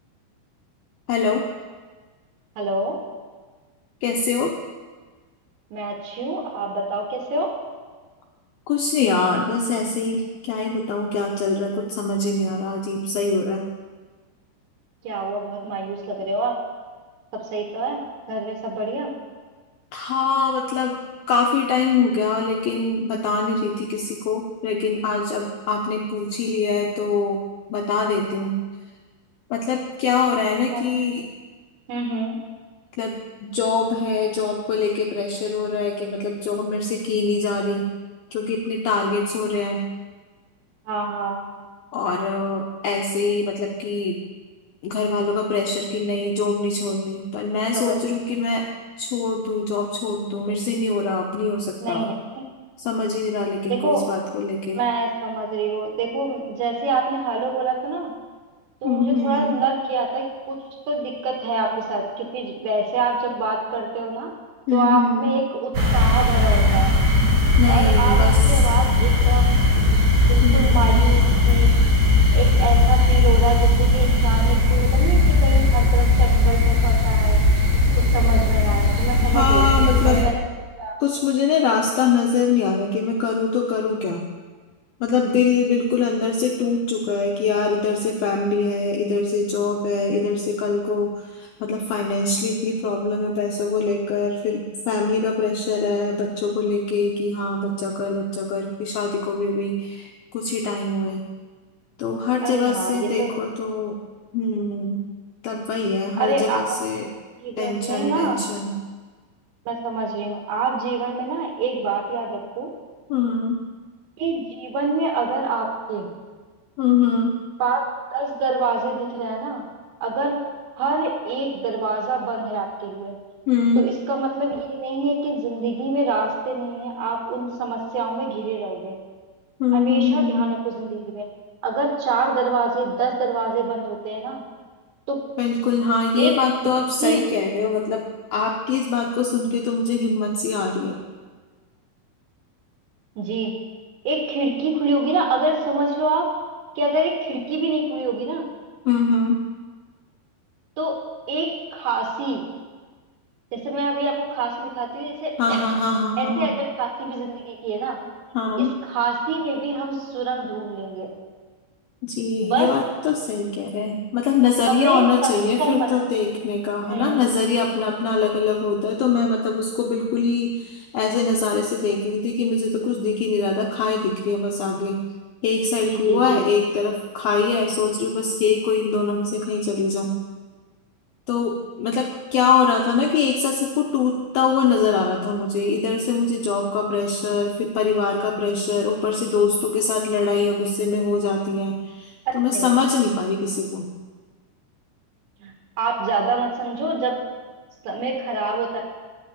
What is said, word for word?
Hello. Hello. कैसे हो? मैं अच्छी हूँ, आप बताओ कैसे हो। कुछ नहीं यार, बस ऐसे ही। क्या ही बताऊँ, क्या चल रहा है कुछ समझ ही नहीं आ रहा, अजीब सा ही हो रहा है। क्या हुआ, बहुत मायूस लग रहे हो आप। सब सही तो है, घर में सब बढ़िया। हाँ मतलब काफी टाइम हो गया लेकिन बता नहीं रही थी किसी को। लेकिन आज जब आपने पूछ ही लिया है तो बता देती हूँ। मतलब क्या हो रहा है ना क्या? कि हम्म हम्म। मतलब जॉब है, जॉब को लेके प्रेशर हो रहा है कि मतलब जॉब मेरे से की नहीं जा रही क्योंकि इतने टारगेट्स हो रहे हैं। हाँ हाँ। और अ, ऐसे ही मतलब कि घर वालों का प्रेशर कि नहीं जॉब नहीं छोड़नी, पर मैं समझ सोच रही हूँ कि मैं छोड़ दूँ, जॉब छोड़ दूँ, मेरे से नहीं हो रहा, अब नहीं हो सकता। नहीं नहीं। समझ ही नहीं रहा लेकिन कोई देखो, इस बात को लेके। मैं समझ रही हूँ। देखो, जैसे आपने हेलो बोला था ना, तो मुझे थोड़ा हम्म। लग गया था कि कुछ तो दिक्कत है आपके साथ, क्योंकि ज- वैसे आप जब बात करते हो ना, तो आप में हम्म। एक उत्साह भरा होता है। और नहीं आज बस। आपकी आवाज एकदम बिल्कुल मायूस सी, एक ऐसा फील हो रहा है जैसे कि इंसान एकदम होता नहीं है कि कहीं हर तरफ चक्कर में फंसा है, कुछ समझ नहीं आ रहा। तो मैं समझ रही हाँ थी, और मतलब मैंने सोचा। कुछ मुझे ना रास्ता नजर नहीं आ रहा कि मैं करूँ तो करूँ क्या। मतलब दिल बिल्कुल अंदर से टूट चुका है कि यार इधर से फैमिली है, इधर से जॉब है, इधर से कल को मतलब फाइनेंशियली इतनी प्रॉब्लम है पैसों को लेकर, फिर फैमिली का प्रेशर है बच्चों को लेके कि हाँ बच्चा कर बच्चा कर, क्योंकि शादी को भी अभी कुछ ही टाइम हुआ है। तो हर अरे जगह हाँ, से ये तो। देखो तो हम्म तब वही है, हर अरे जगह आप से जीवन में टेंशन ना, टेंशन। मैं समझ रही हूँ, आप जीवन में ना एक बात याद रखो हम्म। कि जीवन में अगर आपके हम्म। पास दस दरवाजे दिख रहे हैं ना, अगर हर एक दरवाजा बंद है आपके लिए, तो हम्म। इसका मतलब ये नहीं है कि जिंदगी में रास्ते नहीं है, आप उन समस्याओं में घिरे रहोगे। हम्म। हमेशा ध्यान रखो, जिंदगी में अगर चार दरवाजे दस दरवाजे बंद होते हैं ना, तो बिल्कुल हाँ, ये एक बात तो आप सही मुश्किल। कह रहे हो। मतलब आपकी इस बात को सुन के तो मुझे हिम्मत सी आ रही है। जी। एक खिड़की खुली होगी ना, अगर समझ लो आप कि अगर एक खिड़की भी नहीं खुली होगी ना, हम्म। तो एक खांसी, जैसे मैं अभी आपको खांसी दिखाती हूँ जैसे, हाँ हाँ हाँ हाँ हाँ ऐसे हाँ। अगर खांसी भी जिंदगी की है ना, हाँ इस खांसी में भी हम सुरंग ढूंढ लेंगे। जी, ये बस बात तो सही कह रहे हैं। मतलब नजरिया हमें होना चाहिए सक्षम फिर तो बनना है। देखने का, है ना, हम्म। नजरिया अपना अपना अलग अलग होता है। तो मैं मतलब उसको बिल्कुल ही ऐसे नज़ारे से देख रही थी कि मुझे तो कुछ दिख ही नहीं रहा था, खाई दिख रही है बस आगे। एक साइड जी जी कुआ है, जी। एक तरफ खाई है, सोच रही हूँ बस यही कोई इन दोनों में से कहीं चली जाऊं। तो मतलब क्या हो रहा था ना कि एक साथ सबको टूटता हुआ नजर आ रहा था मुझे। इधर से मुझे जॉब का प्रेशर, फिर परिवार का प्रेशर, ऊपर से दोस्तों के साथ लड़ाइयाँ गुस्से में हो जाती हैं। तो मैं अरे नहीं, समझ नहीं पा रही किसी को। आप ज्यादा मत समझो। जब समय खराब होता है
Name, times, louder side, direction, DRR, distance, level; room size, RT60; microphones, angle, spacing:
voice 1, 1.1-1.5 4.0-4.5 8.7-13.6 19.9-21.0 21.3-27.4 27.7-28.6 29.5-31.3 33.0-33.1 33.4-37.9 38.3-39.9 41.9-44.2 44.8-48.7 49.0-52.1 52.8-54.8 58.8-59.6 64.7-65.3 67.6-68.4 70.4-71.0 79.3-80.2 81.0-84.3 85.0-101.2 102.0-104.0 104.3-105.0 105.4-107.1 107.6-108.7 113.1-113.7 116.8-117.4 123.5-123.9 129.6-130.5 135.4-141.0 148.9-149.4 155.4-156.5 158.3-158.7 162.0-175.0 175.4-180.2 181.3-193.9, left 5 dB, 80° left, 0 dB, 2.2 m, -23 dB
voice 2, 2.6-3.0 5.7-7.5 15.0-16.6 17.3-19.1 30.7-30.8 31.9-32.4 40.9-41.5 47.7-48.0 51.8-52.4 53.7-54.0 54.7-58.1 58.8-60.6 60.9-64.3 64.7-66.9 67.6-69.6 70.2-71.8 72.3-77.4 77.9-80.4 80.8-81.0 102.4-103.4 106.2-106.8 107.4-108.4 109.7-112.7 114.2-116.1 117.6-117.8 118.1-119.7 120.0-120.4 120.8-123.2 123.8-129.0 129.7-131.3 131.6-134.4 135.1-135.2 136.1-136.3 136.7-137.2 143.2-143.5 144.1-146.3 146.8-148.5 150.8-151.0 151.3-152.4 153.5-155.8 156.2-158.0 158.6-161.1 162.4-162.7 164.7-165.3 165.6-166.0 166.9-167.2 175.8-176.5 192.4-192.7 195.4-197.2 197.8-198.8, right 3 dB, 75° right, 1 dB, 3.6 m, -25 dB
sound 1, 65.7-80.2, left 2 dB, 50° right, 2.5 m, -17 dB
10.5 x 8.5 x 8.5 m, 1.4 s
omnidirectional pair, 5.4 m